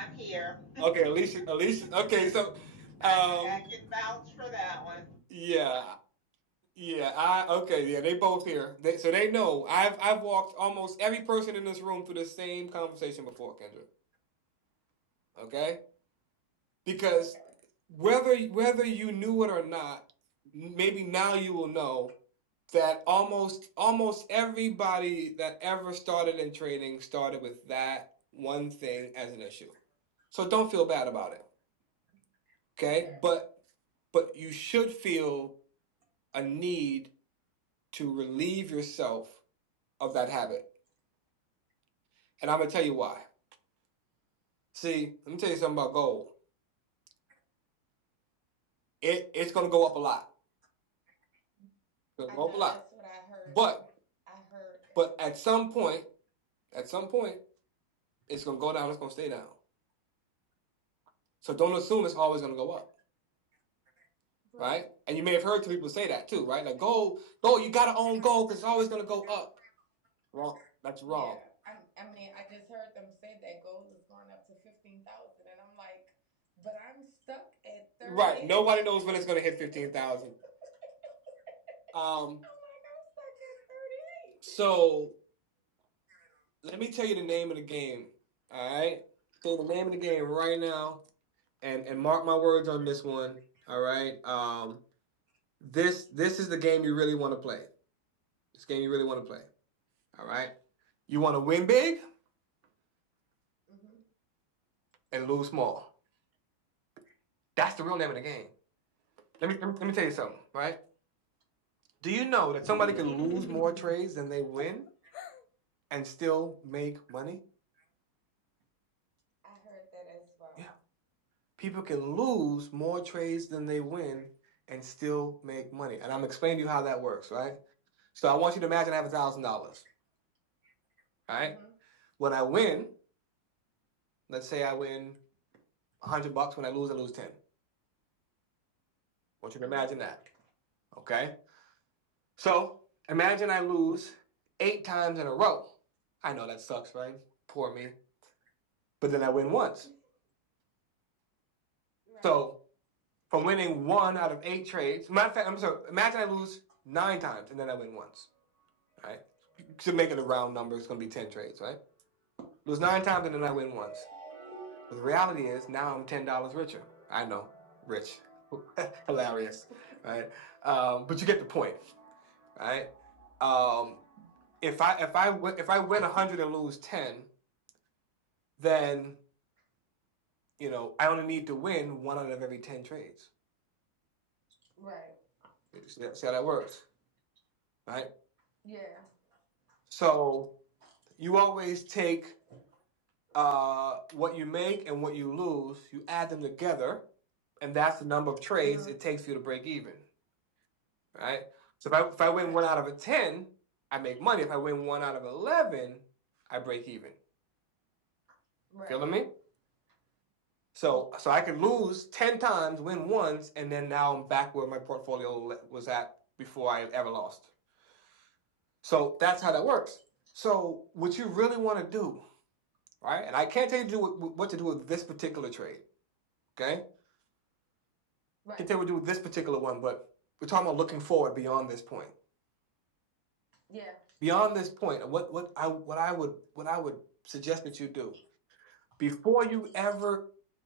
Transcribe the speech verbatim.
I'm here. Okay, Alicia, Alicia. Okay, so um, I can vouch for that one. Yeah, yeah. I okay. Yeah, they both here, they, so they know. I've I've walked almost every person in this room through the same conversation before, Kendra. Okay, because whether whether you knew it or not, maybe now you will know that almost almost everybody that ever started in trading started with that one thing as an issue. So don't feel bad about it. Okay? But but you should feel a need to relieve yourself of that habit. And I'm gonna tell you why. See, let me tell you something about gold. It it's gonna go up a lot. It's gonna I go up a know lot. that's what I heard. But I heard that. but at some point, at some point, it's gonna go down, it's gonna stay down. So don't assume it's always gonna go up, Right. right? And you may have heard two people say that too, right? Like gold, gold, you gotta own gold because it's always gonna go up. Wrong. That's wrong. Yeah. I, I mean, I just heard them say that gold is going up to fifteen thousand, and I'm like, but I'm stuck at Right. thirty-eight. Nobody knows when it's gonna hit fifteen thousand. Um, I'm like, I'm stuck at thirty-eight. so let me tell you the name of the game. All right. So the name of the game right now, and and mark my words on this one. All right. Um, this this is the game you really want to play. This game you really want to play. All right. You want to win big Mhm. and lose small. That's the real name of the game. Let me let me, let me tell you something. Right. Do you know that somebody can lose more trades than they win and still make money? I heard that as well. Yeah. People can lose more trades than they win and still make money. And I'm explaining to you how that works, right? So I want you to imagine I have a thousand dollars. All right. Mhm. When I win, let's say I win a hundred bucks. When I lose, I lose ten. I want you to imagine that. Okay. So imagine I lose eight times in a row. I know that sucks, right? Poor me. But then I win once. Right. So from winning one out of eight trades, matter of fact, I'm sorry, imagine I lose nine times and then I win once. All right. To make it a round number, it's going to be ten trades, right? Lose nine times and then I win once. But the reality is now I'm ten dollars richer. I know, rich. Hilarious, right? Um, but you get the point, right? Um, if I if I wi- if I win one hundred and lose ten, then you know I only need to win one out of every ten trades. Right. You See see how that works, right? Yeah. So you always take uh, what you make and what you lose, you add them together, and that's the number of trades it Mhm. takes for you to break even, right? So if I, if I win one out of a ten, I make money. If I win one out of eleven, I break even. Right. Feeling me? So so I could lose ten times, win once, and then now I'm back where my portfolio le- was at before I ever lost. So that's how that works. So what you really want to do, right? And I can't tell you to do what, what to do with this particular trade, okay? I can Right. tell you what to do with this particular one, but we're talking about looking forward beyond this point. Yeah. Beyond this point, what what I what I would what I would suggest that you do before you ever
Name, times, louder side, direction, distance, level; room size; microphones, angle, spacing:
voice 1, 0.0-5.2, equal, 60° left, 0.9 m, -40 dB
voice 2, 0.8-2.5 3.0-3.5 5.3-6.0 6.8-13.8 15.4-15.8 16.9-17.3 17.9-20.0 20.5-22.1 22.7-28.0 28.3-29.7 30.3-31.4 32.8-33.4 34.1-35.5 36.3-37.0 37.9-39.2 40.0-40.6 42.4-43.3 44.7-46.3 49.0-50.2 52.2-52.7 53.6-53.8 55.0-56.0 56.7-57.4 58.3-59.5 61.4-62.8 64.6-64.8 65.1-67.2 67.4-69.5 70.3-70.5 70.8-71.3 78.1-80.2 81.9-82.3 84.4-85.1 86.6-88.1 88.5-89.0 89.4-91.0 91.6-93.4 93.7-94.8 95.6-97.7 98.7-99.4 100.2-100.5 101.1-102.1 105.1-105.9 107.6-108.5 109.4-110.8 112.0-114.9 115.9-117.4 120.6-120.7 121.6-124.3 124.7-127.6 128.2-129.7 131.3-131.5 132.2-132.9 134.3-135.1 136.1-137.3 139.4-140.2 141.1-141.3 142.4-142.7 143.1-144.2 144.6-145.7 146.2-147.2 147.5-147.9 149.0-149.9 152.2-152.5 153.3-156.6 156.9-158.2 159.0-159.2 159.8-161.8 162.7-164.0 164.9-166.8 167.1-167.5 167.9-168.2 168.8-169.6 170.0-171.7 172.6-172.9 173.4-173.9 174.6-177.2 178.6-179.1 180.6-183.1 186.0-186.7 187.9-188.1 189.9-190.5 191.2-192.3 193.3-197.0 197.6-200.0 201.1-201.4 201.8-203.5 203.9-206.0 206.5-207.1 208.9-209.2 210.8-216.1 216.4-217.4 218.8-220.0 220.4-222.3 223.0-225.8 226.6-226.8 228.7-230.0 230.4-232.1 234.2-237.0 237.3-238.2 239.0-240.2, right 7 dB, 85° right, 1.4 m, -30 dB
voice 3, 17.2-17.5 30.2-30.3 32.5-32.6 32.8-33.2 52.3-53.6 54.3-55.0 64.0-64.1 64.5-64.9 66.5-66.6 68.2-68.3 68.7-68.8 69.2-69.7 70.4-70.7 71.0-74.4 74.6-76.0 76.6-78.6 79.1-81.5 82.4-84.6 86.1-86.4 93.5-93.7 103.7-104.0 107.0-107.1 107.7-107.9 110.1-110.4 115.0-115.1 117.7-117.8 119.4-120.8 124.2-124.3 130.6-130.7 131.4-131.8 139.6-140.0 140.3-140.4 152.1-152.4 162.4-162.5 162.9-163.1 163.4-163.7 169.2-169.3 169.7-170.2 174.2-174.3 175.9-176.0 184.8-185.9 186.6-186.8 188.6-189.4 189.7-189.8 190.8-191.0 192.5-192.8 193.3-193.4 198.6-199.0 202.3-202.5 208.7-209.2 210.9-211.0 228.4-228.7 233.7-234.2 238.1-238.2 239.8-239.9, right 4 dB, 55° right, 1.2 m, -49 dB
sound 1, 112.6-113.9 114.6-115.4, left 7 dB, 80° left, 1.4 m, -42 dB
sound 2, 157.4-158.6 158.9-159.1 159.4-161.5 163.0-175.9, right 3 dB, 30° right, 0.8 m, -54 dB
4.1 x 2.3 x 4.5 m
omnidirectional pair, 2.3 m